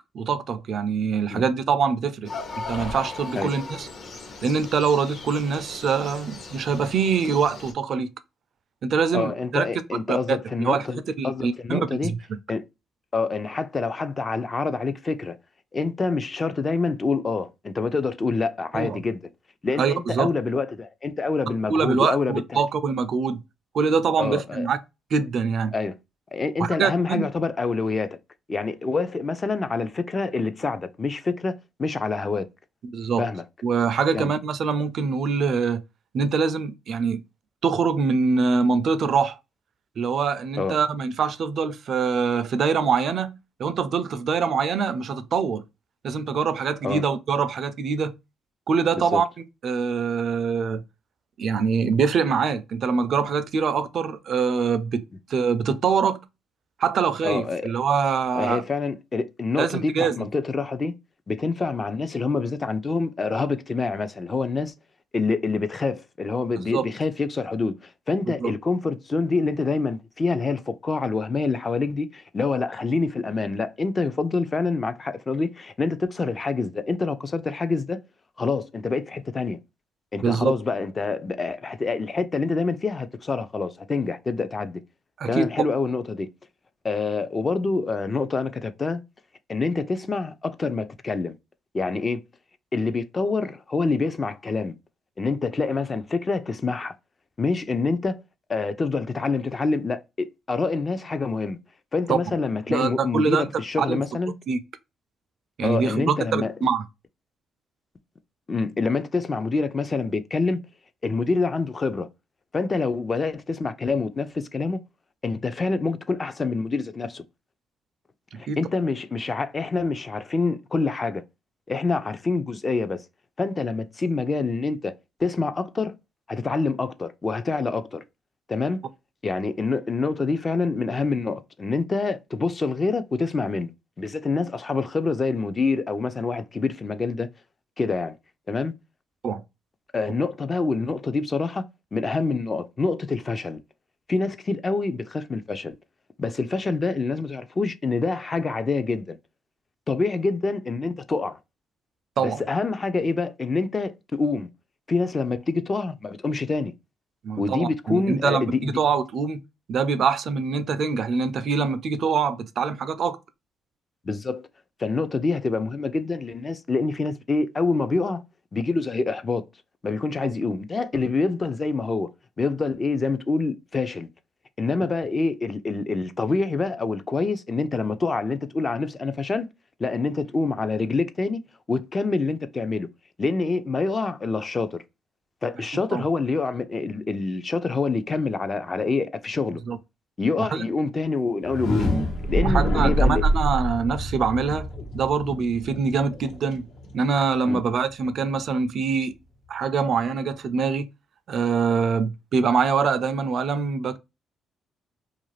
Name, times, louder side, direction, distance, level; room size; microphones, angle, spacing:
voice 1, 0.1-2.3 2.6-3.9 4.4-8.1 8.8-9.6 10.1-10.9 11.2-12.2 18.7-19.0 19.8-20.3 21.7-23.4 23.7-24.8 25.1-25.7 26.6-27.3 32.8-33.3 33.6-35.8 36.1-37.2 37.6-39.4 40.0-45.6 46.0-48.1 48.7-49.3 49.6-50.8 51.4-55.0 55.3-56.2 56.8-58.6 59.6-60.1 66.7-66.9 68.4-68.5 80.2-80.5 85.2-85.5 102.1-102.2 102.7-103.5 103.8-104.0 104.5-104.6 105.6-106.8 118.5-118.6 139.2-139.4 152.2-152.4 157.2-159.4 159.7-163.2 170.2-170.3 185.9-186.0 189.7-189.8 190.4-190.7 192.4-194.7 194.9-196.7 196.9-199.1 199.5-200.9 201.3-204.0, right 5 dB, 60° right, 0.4 m, -24 dB
sound 1, 2.2-7.7, left 3 dB, 55° left, 0.8 m, -38 dB
voice 2, 9.1-12.1 12.5-12.6 13.1-15.4 15.7-19.2 19.6-22.4 24.2-24.7 25.7-26.0 26.3-28.2 28.5-31.5 31.8-32.5 33.2-33.4 34.1-34.3 40.6-40.8 46.8-47.0 49.1-49.2 57.2-57.7 58.4-60.9 61.3-64.7 65.1-78.0 78.4-79.6 80.1-84.8 85.3-86.3 86.8-89.0 89.5-91.4 91.7-92.2 92.7-94.7 95.2-96.9 97.4-98.2 98.5-101.6 101.9-104.3 105.6-106.5 108.5-110.6 111.0-112.1 112.5-114.8 115.2-117.2 118.4-121.2 121.7-123.0 123.4-124.9 125.2-125.9 126.3-128.0 128.5-128.8 129.2-133.7 134.0-137.3 137.8-138.1 138.5-138.7 139.9-141.6 141.9-143.6 144.1-145.7 146.2-149.2 149.9-151.4 152.2-154.5 154.9-156.7 157.4-158.8 164.1-164.5 164.8-168.2 168.5-169.5 169.8-172.1 172.4-174.1 174.6-179.5 179.8-181.4 181.7-182.9 183.2-184.8 185.4-189.6 190.2-191.9 192.3-193.2 194.5-194.6 197.5-197.6, left 4 dB, 30° left, 0.3 m, -26 dB
sound 2, 191.4-197.2, equal, 85° left, 1.1 m, -25 dB
2.5 x 2.3 x 3.1 m
cardioid pair, 90°, 0 cm